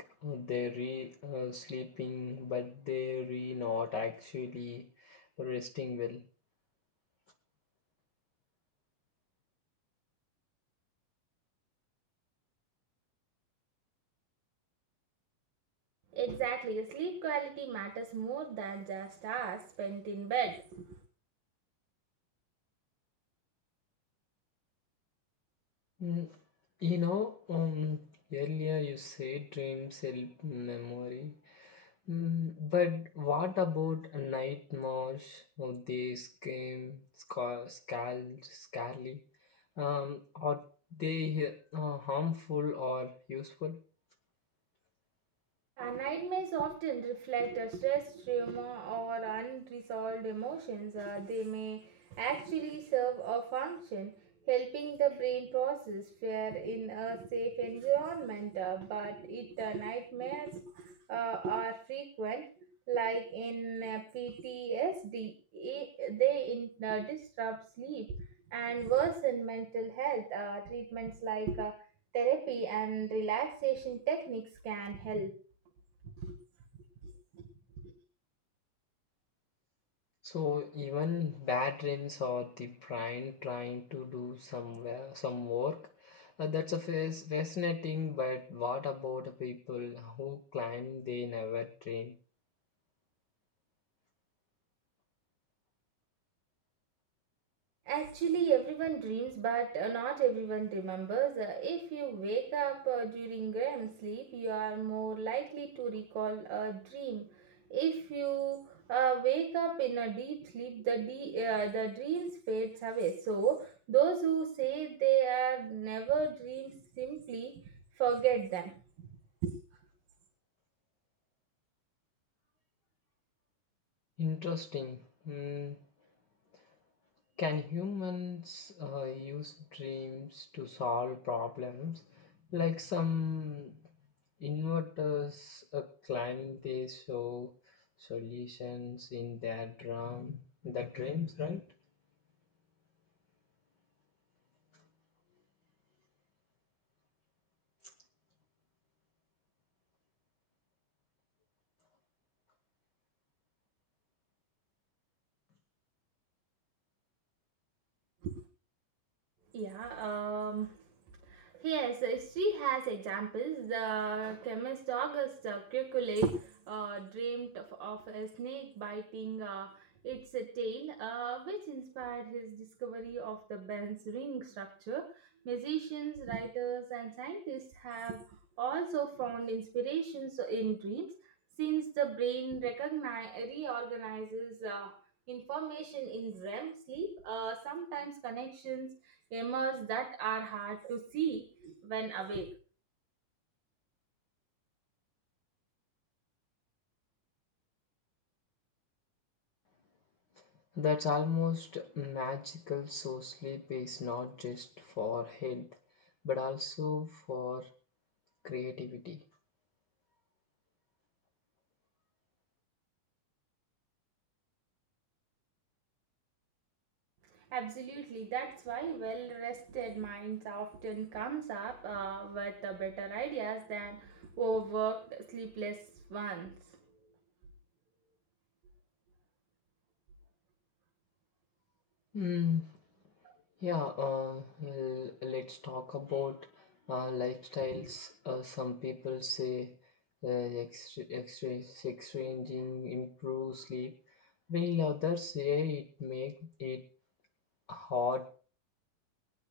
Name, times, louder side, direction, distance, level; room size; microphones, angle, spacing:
voice 1, 0.0-6.2 26.0-26.4 26.8-39.2 39.8-40.6 40.9-43.8 80.2-92.2 124.2-125.8 126.5-126.6 127.4-133.8 134.4-141.6 200.7-205.7 206.2-207.7 208.4-209.2 232.1-232.8 233.6-239.7 240.2-244.0 244.5-246.9 247.7-248.4, left 6 dB, 90° left, 0.9 m, -36 dB
voice 2, 16.1-20.9 45.8-54.1 54.5-62.5 62.9-68.2 68.5-71.8 72.1-75.3 76.2-76.4 77.0-77.5 77.8-77.9 97.9-118.7 119.4-119.6 158.2-158.4 159.5-160.8 161.3-178.2 178.6-185.0 185.3-192.5 217.5-226.6 237.7-237.9, right 7 dB, 90° right, 3.5 m, -35 dB
21.0 x 19.0 x 2.3 m
omnidirectional pair, 3.8 m